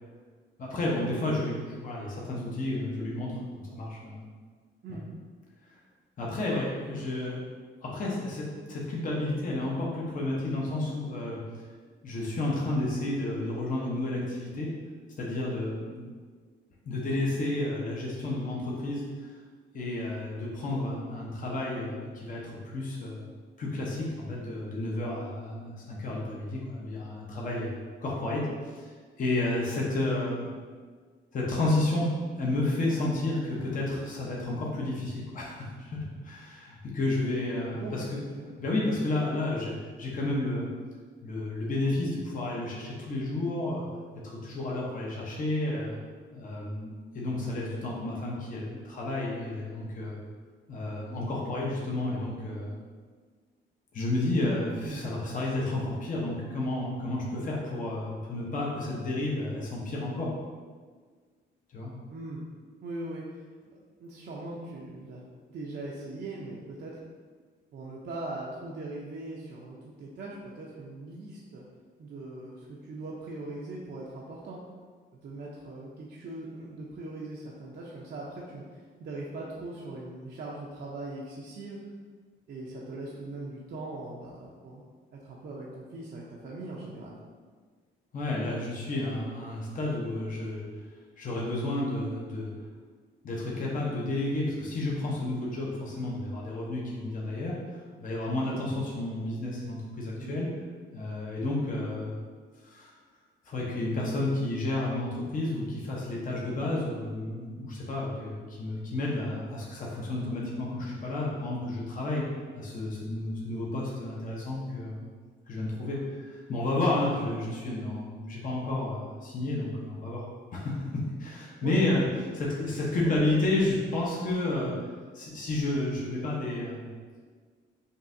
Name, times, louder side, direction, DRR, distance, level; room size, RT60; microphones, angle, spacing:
voice 1, 0.6-4.2 4.9-5.0 5.7-5.8 6.2-7.4 7.8-11.4 12.0-14.7 15.2-16.0 16.8-19.4 19.7-23.2 23.6-27.7 28.0-30.5 31.3-38.2 38.6-40.7 41.2-43.9 44.1-46.0 46.3-50.2 50.7-52.8 53.9-60.3 61.7-61.9 88.1-90.6 91.2-92.5 93.2-100.5 100.9-102.2 102.6-102.9 103.4-112.3 112.5-115.1 115.5-120.3 120.5-122.0 122.3-124.8 125.1-126.9, left 2 dB, 40° left, -4 dB, 0.9 m, -31 dB
voice 2, 62.1-62.4 62.8-63.7 64.0-65.2 65.5-67.0 67.7-71.6 72.0-74.6 75.2-81.8 82.5-84.9 85.1-87.2 100.2-100.4 115.8-116.1 121.6-121.8 122.3-122.4 123.0-123.3, right 2 dB, 55° right, -4 dB, 0.6 m, -40 dB
5.3 x 2.7 x 2.6 m, 1.5 s
cardioid pair, 90°, 20 cm